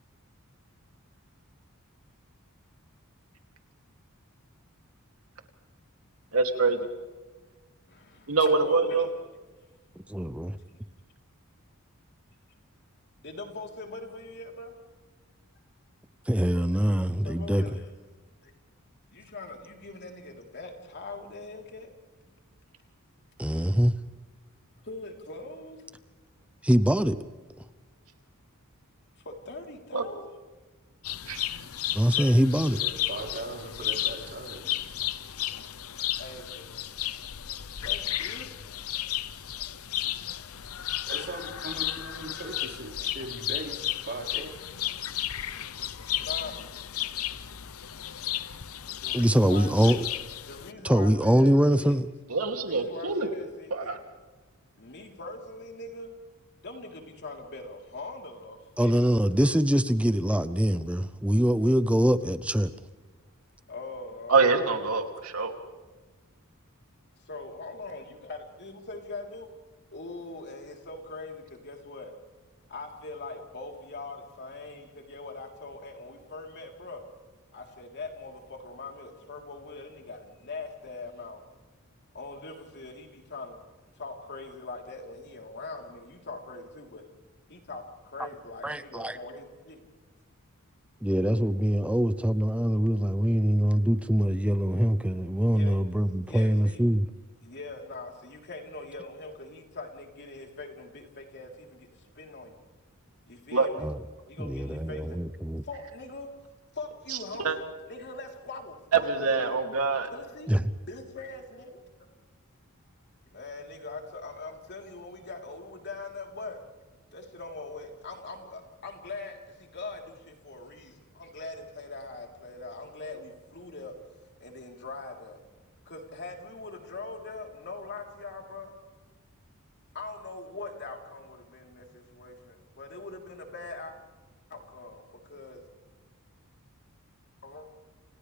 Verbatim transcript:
That's crazy. You know what it was, though? What's up, bro? Did them folks send money for you yet, bro? Hell nah, they ducking. You trying to, you giving that nigga the back tie with that Hellcat? Mm-hmm. Hood closed? He bought it. For thirty thousand dollars? You know what I'm saying? He bought it. You talking about we only, talk, we only running for? Me personally, nigga, them niggas be trying to bet a Honda though. Oh no no no! This is just to get it locked in, bro. We we'll, we'll go up at the track. Oh, oh yeah, it's gonna go up for sure. So hold on, you gotta do what you gotta do. Ooh, and it's so crazy because guess what? I feel like both of y'all the same. Cause yeah, what I told Aunt when we first met, bro. I said that motherfucker remind me of Turbo Will. That nigga got a nasty ass mouth. Only difference is he be trying to talk crazy like that when he around me. You talk crazy too, but he talk crazy like like when he Yeah, that's what me and O was talking about earlier. We was like, we ain't even gonna do too much yellow on him because we don't yeah. know if bro be playing yeah. the shoes. Yeah, nah. So you can't you know yellow on him because he type nigga get in his face with them big fake ass teeth and get the spin on you. You feel me? Uh, you gonna yeah, get in his face and fuck nigga. Fuck you, homie. Nigga, let's squabble. F his ass, oh God. Bitch ass, nigga. Man, nigga, I t I'm, I'm telling you, when we got, oh, we were down that butt, that shit almost went. I'm, I'm, I'm glad to see God do shit for a reason. I'm glad it played out how it played out. I'm glad we flew there and then drive there. Because had we would have drove there, no lie to y'all, bro, I don't know what the outcome would have been in that situation. But it would have been a bad outcome because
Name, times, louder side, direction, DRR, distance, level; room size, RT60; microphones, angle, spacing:
voice 1, 6.3-6.9 8.3-9.1 29.9-30.1 31.3-31.4 52.3-53.3 53.7-54.0 64.3-65.5 103.5-103.7 107.1-107.5 108.9-110.1, right 4 dB, 80° right, 4 dB, 2.8 m, -25 dB
voice 2, 7.9-9.1 10.7-10.8 13.2-14.7 17.2-17.8 18.4-18.5 19.1-21.9 24.8-25.9 29.2-30.4 36.2-36.8 37.8-38.5 46.2-46.6 49.0-50.0 50.5-51.9 52.5-53.9 54.8-56.1 56.6-59.0 63.7-65.0 67.2-69.5 69.9-72.1 72.7-77.0 77.5-81.4 82.1-83.6 83.9-87.0 87.5-89.8 95.5-95.8 96.0-96.8 97.4-102.6 103.3-103.9 104.3-105.2 105.6-106.3 106.7-107.6 107.9-109.6 110.1-110.5 110.9-111.8 113.3-116.6 117.1-123.9 124.4-125.4 125.9-128.7 129.9-133.9 134.5-135.6 137.4-137.7, left 3 dB, 50° left, 2 dB, 3.8 m, -42 dB
voice 3, 10.0-10.6 16.3-17.8 23.4-23.9 26.6-27.2 31.9-32.8 49.1-50.1 50.8-52.1 58.8-62.7 88.6-89.2 91.0-97.1 103.8-104.0 104.4-105.6 110.5-110.6, equal, 5° right, 12 dB, 0.7 m, -24 dB
sound 1, 31.0-50.7, left 13 dB, 75° left, 0.8 m, -33 dB
voice 4, 32.7-34.7 41.1-44.5, right 2 dB, 50° right, -2 dB, 4.8 m, -39 dB
29.5 x 27.5 x 3.4 m, 1.3 s
head